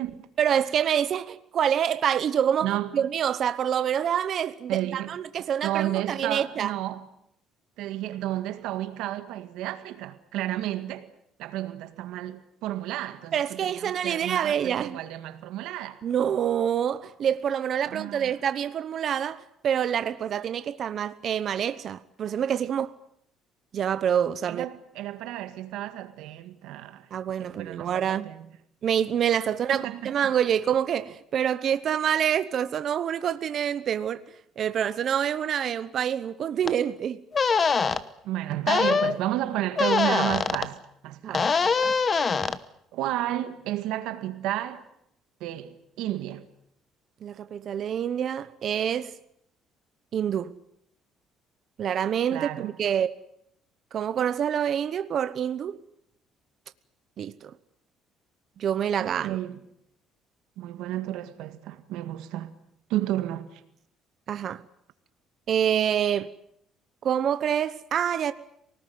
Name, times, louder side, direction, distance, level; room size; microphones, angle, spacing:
voice 1, 0.4-6.7 13.3-15.0 16.0-22.9 23.7-24.7 27.1-28.3 28.8-34.2 34.6-37.2 41.2-41.4 47.2-49.1 50.1-50.6 51.8-53.1 53.9-55.8 57.2-57.5 58.6-59.4 64.3-64.6 65.5-66.3 67.0-68.3, right 9 dB, 45° right, 1.0 m, -26 dB
voice 2, 2.6-3.0 4.7-5.1 5.6-7.1 7.8-11.1 11.4-16.0 17.9-18.3 24.5-27.1 27.4-28.5 29.7-30.3 38.2-42.1 42.9-44.8 45.4-46.5 52.3-52.8 59.0-59.6 60.6-62.5 62.9-63.6, right 14 dB, 80° right, 1.9 m, -32 dB
sound 1, 36.7-36.8 37.3-38.0 38.7-39.1 39.8-40.7 41.3-42.6, left 5 dB, 25° left, 1.0 m, -23 dB
24.5 x 19.0 x 9.4 m
cardioid pair, 150°, 0 cm